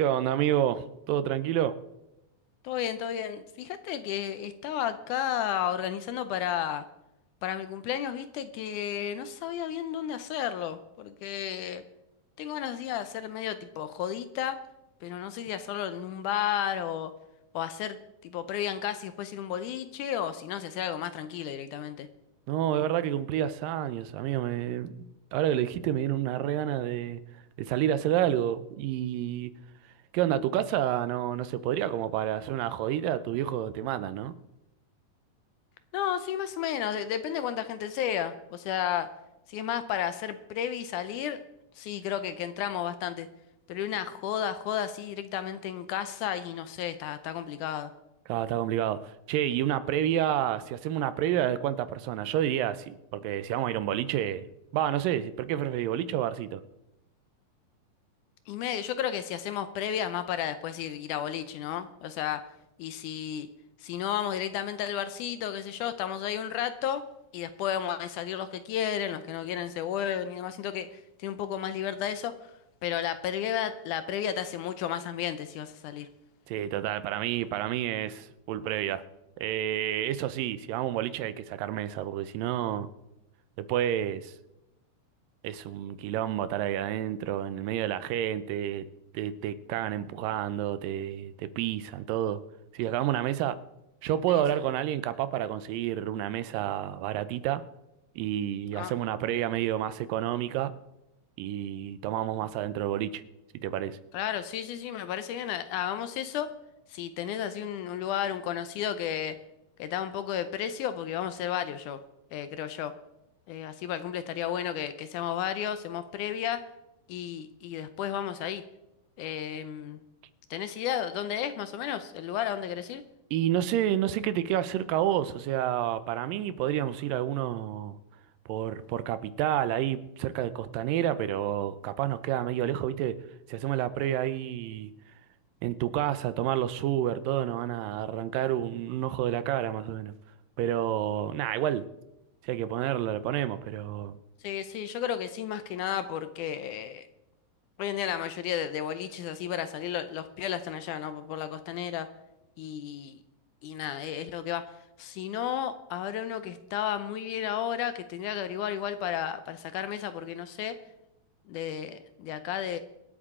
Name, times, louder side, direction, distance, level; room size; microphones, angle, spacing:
voice 1, 0.0-1.8 22.5-25.1 25.3-27.2 27.6-29.5 30.1-34.3 48.3-54.5 54.7-56.6 76.5-79.0 79.4-82.9 83.6-84.3 85.4-88.9 89.1-92.4 92.7-93.6 94.0-97.6 98.2-100.7 101.4-103.2 103.6-104.0 123.3-128.0 128.5-133.2 133.5-134.9 135.6-140.1 140.6-141.9 142.4-144.2, right 11 dB, 85° right, 2.4 m, -29 dB
voice 2, 2.6-6.9 7.4-11.8 12.4-14.6 15.0-17.1 17.5-18.0 18.2-22.1 35.9-39.1 39.5-41.4 41.8-43.3 43.7-47.9 58.5-62.4 62.8-63.5 63.8-67.0 67.3-70.9 71.2-72.4 72.8-76.1 94.3-94.4 98.7-98.9 104.1-106.5 106.9-109.4 109.8-112.0 112.3-112.9 113.5-116.6 117.1-118.6 119.2-120.0 120.5-123.0 144.4-147.1 147.8-152.1 152.6-153.2 153.6-154.6 155.0-160.8 161.5-162.8, left 10 dB, 75° left, 2.0 m, -32 dB
25.0 x 8.4 x 3.7 m
omnidirectional pair, 3.9 m